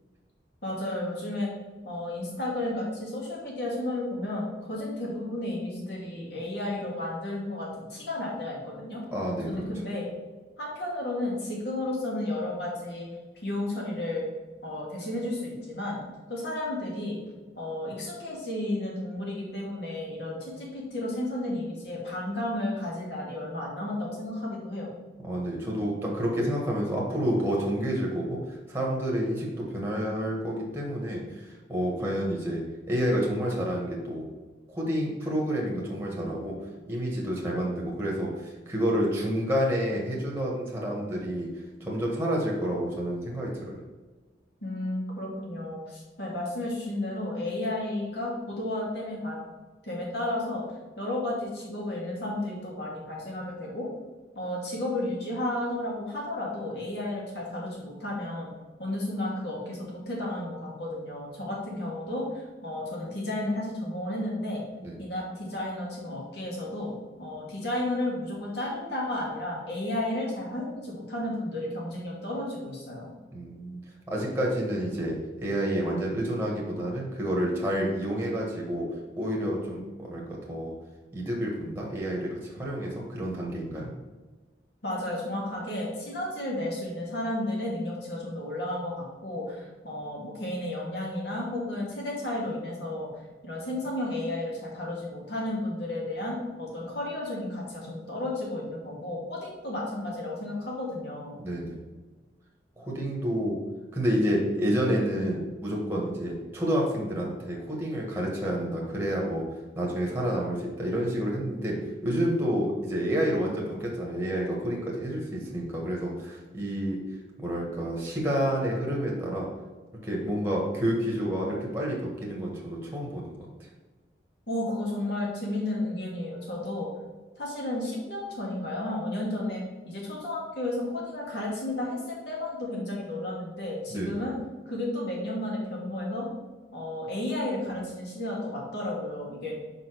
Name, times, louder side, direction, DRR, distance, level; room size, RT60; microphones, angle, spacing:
voice 1, 0.6-1.5 1.8-9.0 9.4-10.1 10.6-13.1 13.4-14.2 14.6-16.0 16.3-17.2 17.6-24.9 44.6-49.4 49.8-50.6 51.0-53.9 54.4-58.5 58.8-64.6 65.0-73.1 84.8-93.1 93.4-101.4 124.5-126.9 127.4-129.6 129.9-134.3 134.7-136.3 136.7-139.5, left 1 dB, 60° left, -4 dB, 2.3 m, -32 dB
voice 2, 9.1-9.5 25.2-34.2 34.7-36.6 36.9-41.5 41.8-43.8 64.8-64.9 73.3-73.8 74.1-78.9 79.2-80.7 81.1-83.9 101.4-101.8 102.8-103.6 103.9-109.4 109.7-111.8 112.0-117.0 117.4-119.5 120.0-123.4 133.9-134.2, equal, 10° right, -3 dB, 1.4 m, -29 dB
5.2 x 5.1 x 5.9 m, 1.3 s
head